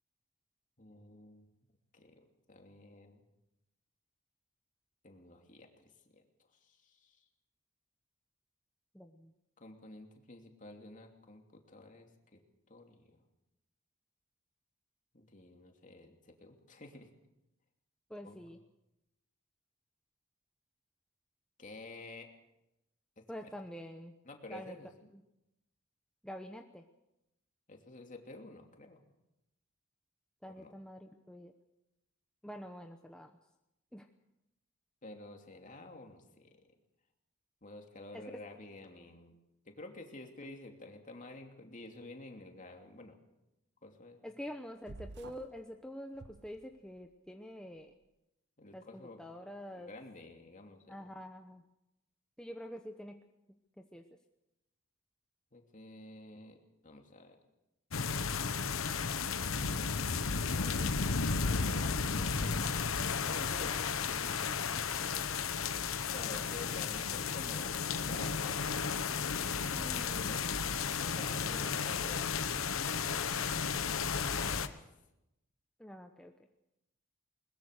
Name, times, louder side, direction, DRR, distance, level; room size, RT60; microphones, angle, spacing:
voice 1, 0.8-1.5 1.9-2.2 2.5-3.2 5.0-6.2 6.5-7.2 9.6-12.4 12.7-13.2 15.1-17.1 18.2-18.5 21.6-22.3 23.2-23.5 24.2-24.9 27.7-29.0 30.5-30.7 35.0-36.5 37.6-39.4 39.6-43.2 43.8-44.3 48.6-49.2 49.7-51.1 55.5-56.6 56.8-57.4 59.5-60.9 61.5-65.3 66.1-68.9 69.8-70.4 71.0-73.5 74.4-74.8, left 2 dB, 40° left, 3 dB, 2.8 m, -51 dB
voice 2, 8.9-9.3 18.1-18.6 23.3-24.1 24.5-24.8 25.1-25.2 26.2-26.8 30.4-31.5 32.4-33.3 33.9-34.1 38.1-38.3 44.2-47.9 48.7-49.9 50.9-51.6 52.4-53.2 53.8-54.0 66.2-66.4 69.7-70.4 71.5-71.7 75.8-76.3, equal, 5° left, 4 dB, 1.0 m, -46 dB
sound 1, 44.9-45.6 46.1-47.1, right 3 dB, 55° right, 0.8 m, -50 dB
sound 2, 57.9-74.7, left 5 dB, 80° left, 1.1 m, -33 dB
21.5 x 21.0 x 6.7 m, 0.91 s
head